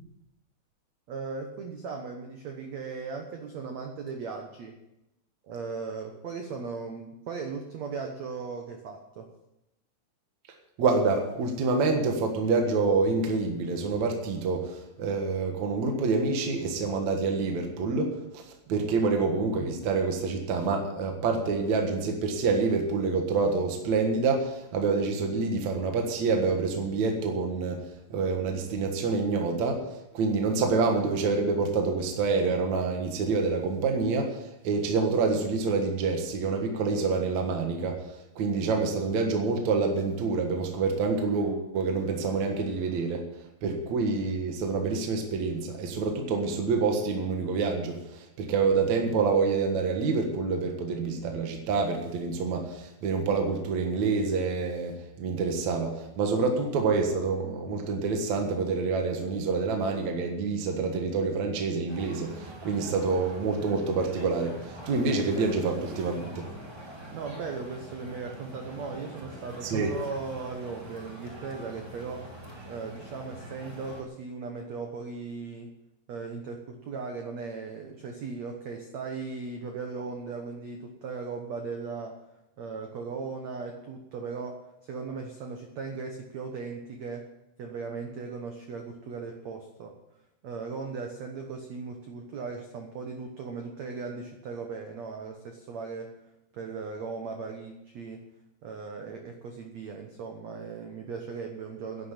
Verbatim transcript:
Eh, quindi Samuel, mi dicevi che anche tu sei un amante dei viaggi. Eh, quali sono, qual è l'ultimo viaggio che hai fatto? Guarda, ultimamente ho fatto un viaggio incredibile, sono partito eh, con un gruppo di amici e siamo andati a Liverpool perché volevo comunque visitare questa città, ma eh, a parte il viaggio in sé per sé a Liverpool che ho trovato splendida, avevo deciso di lì di fare una pazzia, avevo preso un biglietto con eh, una destinazione ignota, quindi non sapevamo dove ci avrebbe portato questo aereo, era una iniziativa della compagnia e ci siamo trovati sull'isola di Jersey, che è una piccola isola nella Manica. Quindi diciamo è stato un viaggio molto all'avventura, abbiamo scoperto anche un luogo che non pensavamo neanche di rivedere, per cui è stata una bellissima esperienza e soprattutto ho visto due posti in un unico viaggio, perché avevo da tempo la voglia di andare a Liverpool per poter visitare la città, per poter insomma vedere un po' la cultura inglese, mi interessava, ma soprattutto poi è stato molto interessante poter arrivare su un'isola della Manica che è divisa tra territorio francese e inglese, quindi è stato molto molto particolare. Tu invece che viaggio hai fatto ultimamente? No, bello questo che mi hai raccontato mo', io sono stato Sì. solo a Londra, in Inghilterra, che però, eh, diciamo, essendo così una metropoli eh, interculturale, non è, cioè sì, ok, stai proprio a Londra, quindi tutta la roba della eh, corona e tutto, però secondo me ci stanno città inglesi più autentiche che veramente riconosci la cultura del posto. Eh, Londra, essendo così multiculturale, ci sta un po' di tutto come tutte le grandi città europee, no? Lo stesso vale per Roma, Parigi, eh, e, e così via, insomma, e mi piacerebbe un giorno andare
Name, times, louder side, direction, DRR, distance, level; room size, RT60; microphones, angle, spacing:
voice 1, 1.1-4.8 5.4-9.3 18.7-18.8 65.3-65.6 67.1-72.3 72.7-75.7 76.1-82.2 82.6-87.3 87.6-90.0 90.4-96.1 96.5-98.3 98.6-102.1, right 4 dB, 90° right, 3 dB, 1.5 m, -38 dB
voice 2, 10.8-18.4 18.7-27.8 28.1-38.1 38.4-43.2 43.6-66.4 69.6-69.9, right 4 dB, 55° right, 3 dB, 2.2 m, -27 dB
sound 1, 61.9-74.0, right 1 dB, 15° right, 0.9 m, -44 dB
11.0 x 9.9 x 8.7 m, 0.92 s
omnidirectional pair, 5.0 m